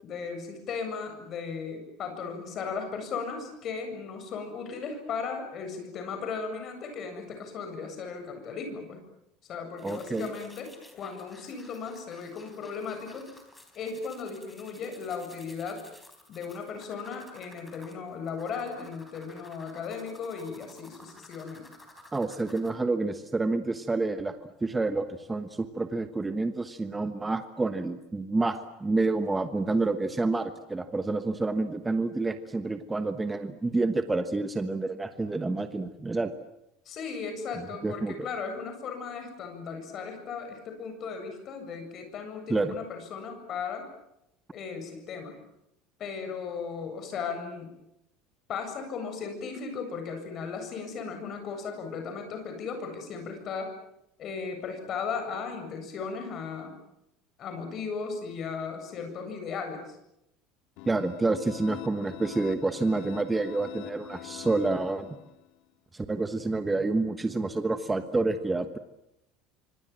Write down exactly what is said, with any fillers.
del sistema de patologizar a las personas que no son útiles para el sistema predominante, que en este caso vendría a ser el capitalismo, pues. O sea, porque okay. básicamente cuando un síntoma se ve como problemático es cuando disminuye la utilidad de una persona en el término laboral, en el término académico y así sucesivamente. Ah, o sea que no es algo que necesariamente sale de las costillas de lo que son sus propios descubrimientos, sino más con el, más medio como apuntando a lo que decía Marx, que las personas son solamente tan útiles siempre y cuando tengan dientes para seguir siendo engranajes de la máquina en general. Sí, exacto, porque claro, es una forma de estandarizar esta, este punto de vista de qué tan útil claro. es una persona para el sistema. Pero, o sea, pasa como científico porque al final la ciencia no es una cosa completamente objetiva porque siempre está eh, prestada a intenciones, a, a motivos y a ciertos ideales. Claro, claro, sí, sí, no es como una especie de ecuación matemática que va a tener una sola, sola cosa, sino que hay muchísimos otros factores que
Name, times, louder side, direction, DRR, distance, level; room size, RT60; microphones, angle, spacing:
voice 1, 0.0-9.0 9.5-10.7 10.9-13.3 13.7-15.8 16.3-21.7 36.8-43.9 44.5-45.3 46.0-47.7 48.5-53.7 54.2-56.7 57.4-60.0, left 5 dB, 35° left, 5 dB, 7.8 m, -36 dB
sound 1, 9.8-22.7, left 1 dB, 5° left, 4.2 m, -54 dB
voice 2, 9.8-10.3 22.1-36.3 37.8-38.3 42.5-42.7 60.9-65.2 65.9-68.8, right 3 dB, 10° right, 8 dB, 1.2 m, -28 dB
sound 2, 60.8-65.5, left 17 dB, 65° left, 2.1 m, -43 dB
27.5 x 25.5 x 7.6 m, 0.84 s
cardioid pair, 160°, 0 cm